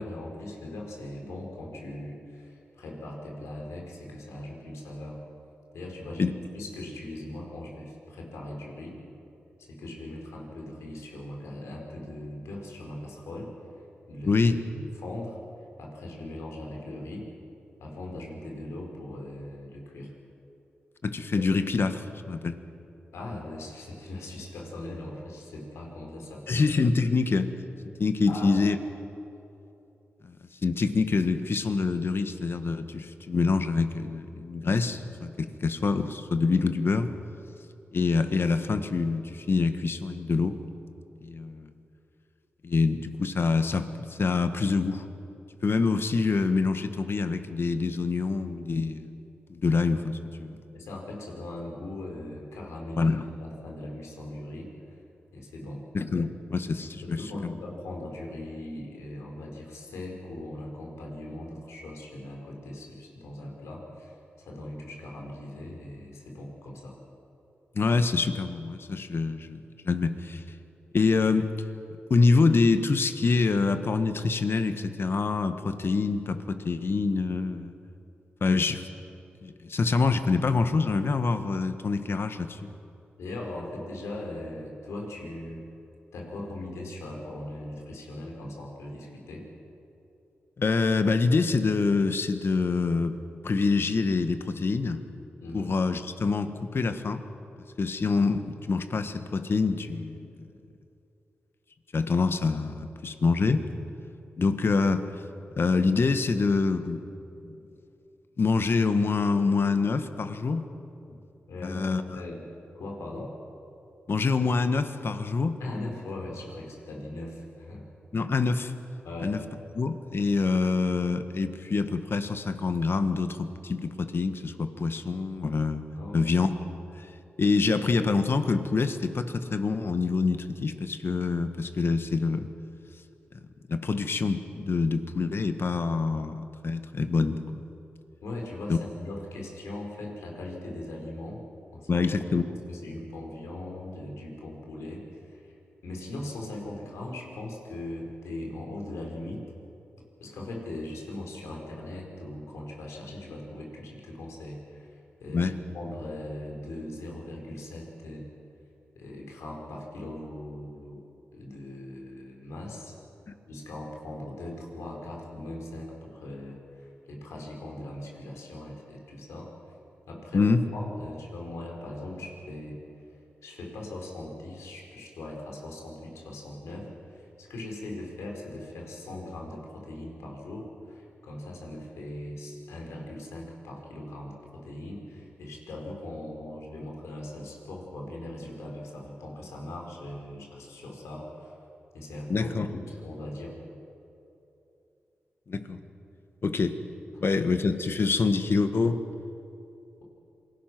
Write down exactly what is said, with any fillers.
Et en plus, le beurre, c'est bon quand tu prépares tes plats avec, c'est que ça ajoute une saveur. D'ailleurs, tu vois, Et généralement, ce que j'utilise moi quand je vais préparer du riz, c'est que je vais mettre un peu de riz sur ma ca- un peu de beurre sur ma casserole, le laisser oui, fondre, après je le mélange avec le riz avant d'ajouter de l'eau pour euh, le cuire. tu fais du riz pilaf, ce qu'on appelle. Ah, euh, c'est une astuce personnelle en fait, je sais pas comment ça s'appelle. Si, c'est une technique, c'est une technique qui est utilisée. Ah, C'est une technique de cuisson de, de riz, c'est-à-dire de, tu, tu le mélanges avec une graisse, enfin, quelle qu'elle soit, ou que ce soit de l'huile ou du beurre, et, et à la fin tu, tu finis la cuisson avec de l'eau, et, euh, et du coup ça, ça, ça a plus de goût. Tu peux même aussi euh, mélanger ton riz avec des, des oignons, ou des, de l'ail, enfin ce que tu veux. et ça en fait, ça donne un goût euh, caramélisé Voilà, à la fin de la cuisson du riz, et c'est bon. exactement. Ouais, c'est c'est Surtout quand super on bon. va prendre du riz, euh, on va dire sec ou en accompagnement d'autres choses, je mets à côté ce- dans un plat, ça donne une touche caramélisée et c'est bon comme ça. Ouais, c'est super bon, ouais, ça je, je, je l'admets. Et euh, au niveau des tout ce qui est euh, apport nutritionnel, et cetera, protéines, pas protéines, euh, enfin, je- sincèrement, je connais pas grand-chose. J'aimerais bien avoir euh, ton éclairage là-dessus. D'ailleurs, en fait, déjà, euh, toi, tu as quoi comme idée sur l'apport nutritionnel, comme ça on peut discuter? Euh, bah, l'idée, c'est de, c'est de privilégier les, les protéines pour Mhm. euh, justement couper la faim. Parce que si on, tu manges pas assez de protéines, tu, tu as tendance à plus manger. Donc, euh, euh, l'idée, c'est de manger au moins, au moins un œuf par jour. Et en fait, Euh, euh, quoi, pardon? Manger au moins un œuf par jour. Ah, neuf, ouais, ouais, je croyais que c'était dit neuf. Non, un œuf. Un œuf Ouais. par jour. Et, euh, et puis à peu près cent cinquante grammes d'autres types de protéines, que ce soit poisson, euh, Ok. viande. Et j'ai appris il n'y a pas longtemps que le poulet, c'était pas très très bon au niveau nutritif parce que, parce que c'est le, la production de, de poulet est pas très très bonne, quoi. Ouais, tu vois, Donc, c'est une autre question, en fait, la qualité des aliments, en bah, savoir exactement. est-ce que c'est une bonne viande, du bon poulet. Mais sinon, cent cinquante grammes, je pense que tu es en haut de la limite. Parce qu'en fait, euh, justement, sur Internet ou quand tu vas chercher, tu vas trouver tout type de conseils. Euh, Ouais. prendre euh, de zéro virgule sept euh, euh, grammes par kilo de masse jusqu'à en prendre deux, trois, quatre ou même cinq pour euh, les pratiquants de la musculation et, et tout ça. Après, Mhm. moi, euh, tu vois, moi, là, par exemple, je fais, je fais pas soixante-dix, je, je dois être à soixante-huit, soixante-neuf. Ce que j'essaie de faire, c'est de faire cent grammes de protéines par jour. Comme ça, ça me fait un virgule cinq par kilogramme de protéines. Et je t'avoue, quand je vais m'entraîner à la salle de sport, je vois bien les résultats avec ça. Tant que ça marche, euh, je reste sur ça. Et c'est un peu mon D'accord. but, on va dire. D'accord. Ok. Ouais, ouais, toi, tu fais soixante-dix kilos.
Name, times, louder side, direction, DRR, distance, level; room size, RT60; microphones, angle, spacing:
voice 1, 0.0-5.2 5.7-9.0 9.7-13.5 14.1-14.3 14.7-17.3 17.8-20.1 23.1-26.6 28.3-28.6 50.7-53.1 53.4-55.0 55.3-55.8 57.0-67.0 83.2-85.6 86.1-89.5 95.4-95.7 111.1-111.2 111.5-112.5 112.7-113.3 115.6-117.9 119.0-119.4 125.9-126.2 138.2-141.4 141.7-142.3 142.7-145.5 145.8-149.5 150.2-155.5 155.7-158.3 158.9-161.0 161.3-163.0 163.5-169.5 170.1-172.8 173.4-191.5 191.9-193.6 197.1-197.2, left 1 dB, 80° left, 0 dB, 4.5 m, -40 dB
voice 2, 14.2-14.6 21.0-22.6 26.5-27.5 28.0-28.8 30.2-30.4 30.6-37.1 37.9-40.6 41.2-41.7 42.6-45.1 45.6-49.1 49.5-50.6 53.0-53.2 55.9-57.5 67.8-70.4 70.9-71.5 72.1-77.7 78.4-78.8 79.4-82.6 90.6-93.2 93.4-95.0 95.5-97.2 97.8-100.3 101.9-103.7 104.4-105.1 105.6-107.0 107.4-107.6 108.4-110.7 111.6-112.2 114.1-115.6 118.1-118.7 119.2-119.4 119.8-125.8 126.1-126.5 127.0-127.1 127.4-132.5 133.7-137.6 138.7-138.8 141.9-142.5 155.3-155.5 163.3-163.4 170.3-170.6 192.3-192.7 195.5-195.8 196.4-196.8 197.2-199.0, left 4 dB, 55° left, 9 dB, 1.6 m, -26 dB
27.0 x 19.5 x 6.2 m, 2.9 s
supercardioid pair, 40°, 5 cm